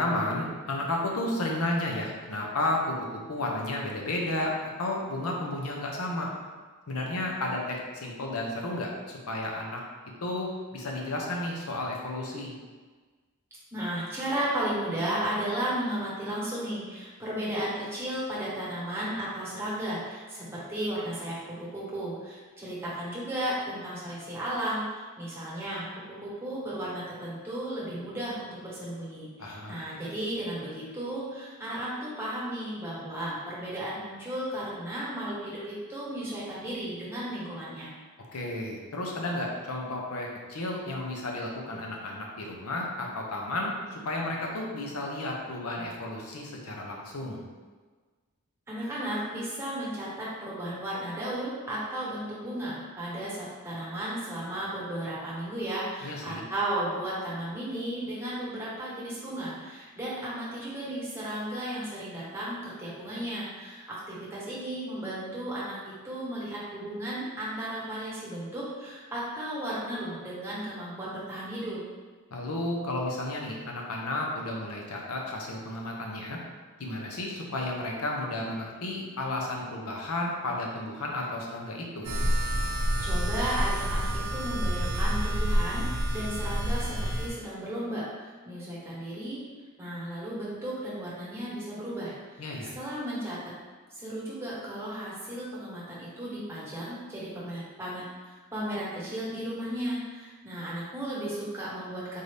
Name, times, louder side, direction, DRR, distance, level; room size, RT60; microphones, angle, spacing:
voice 1, 0.0-6.3 6.9-9.8 10.2-12.6 29.4-29.8 38.3-47.4 56.0-56.4 72.3-76.4 76.8-82.2 92.4-92.8, left 1 dB, 70° left, -1 dB, 0.7 m, -32 dB
voice 2, 13.7-25.8 26.2-37.9 48.7-71.8 83.0-89.4 89.8-92.4 92.7-93.4 93.9-102.2, right 1 dB, 10° right, -8 dB, 1.1 m, -34 dB
sound 1, 82.0-87.3, equal, 70° right, 0.5 m, -28 dB
3.8 x 2.7 x 3.3 m, 1.4 s
head